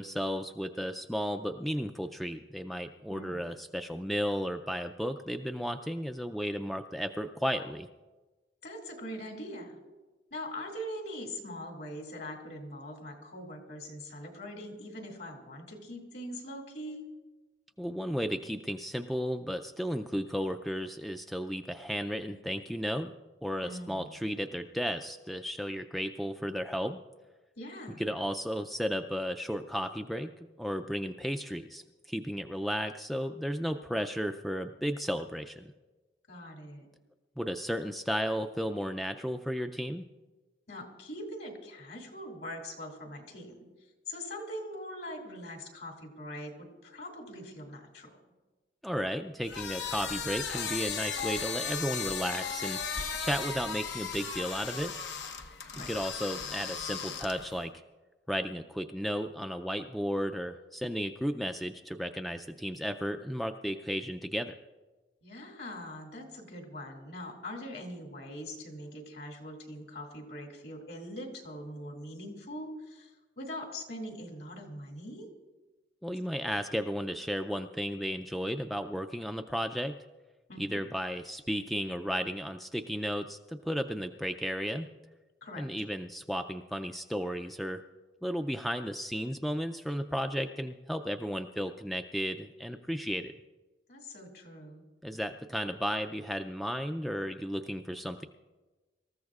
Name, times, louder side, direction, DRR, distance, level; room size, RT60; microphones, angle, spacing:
voice 1, 0.0-7.9 17.8-23.1 23.4-27.0 28.0-30.3 30.6-35.7 37.4-40.0 48.8-52.8 53.2-54.9 55.8-57.7 58.3-64.5 76.0-79.9 80.6-84.9 85.6-87.8 88.2-93.3 95.0-98.3, equal, ahead, 7 dB, 0.3 m, -34 dB
voice 2, 3.1-3.4 8.6-9.8 10.3-17.0 23.6-24.1 27.6-28.0 36.3-36.9 40.7-43.6 44.1-48.2 55.6-55.9 65.2-73.1 73.4-75.3 80.5-80.8 85.4-85.7 93.9-94.8, equal, 60° left, 2 dB, 2.4 m, -42 dB
sound 1, 49.4-57.6, left 6 dB, 80° left, 0.9 m, -36 dB
25.5 x 14.0 x 2.4 m, 1.2 s
head